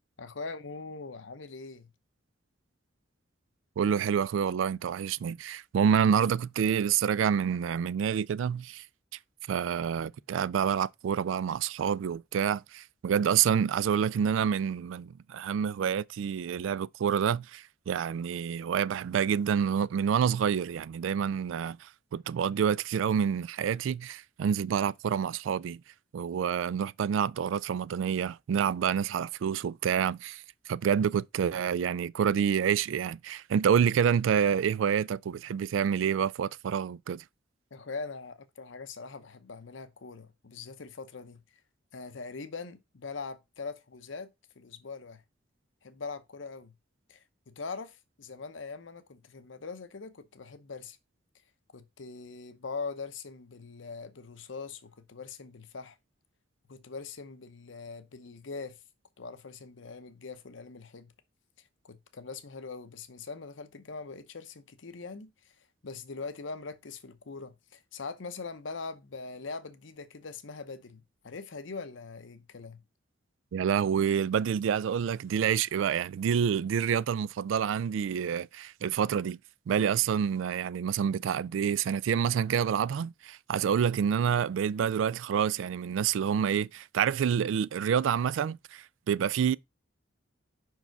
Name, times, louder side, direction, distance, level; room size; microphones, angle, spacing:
voice 1, 0.2-1.9 37.7-41.4 41.9-44.3 44.6-45.2 45.8-46.7 47.1-51.0 51.7-56.0 56.7-58.8 59.2-61.1 61.8-72.8, left 4 dB, 75° left, 0.8 m, -42 dB
voice 2, 3.8-8.8 9.5-25.8 26.1-37.2 73.5-79.4 79.7-89.6, right 8 dB, 75° right, 0.3 m, -28 dB
5.5 x 4.7 x 4.5 m
head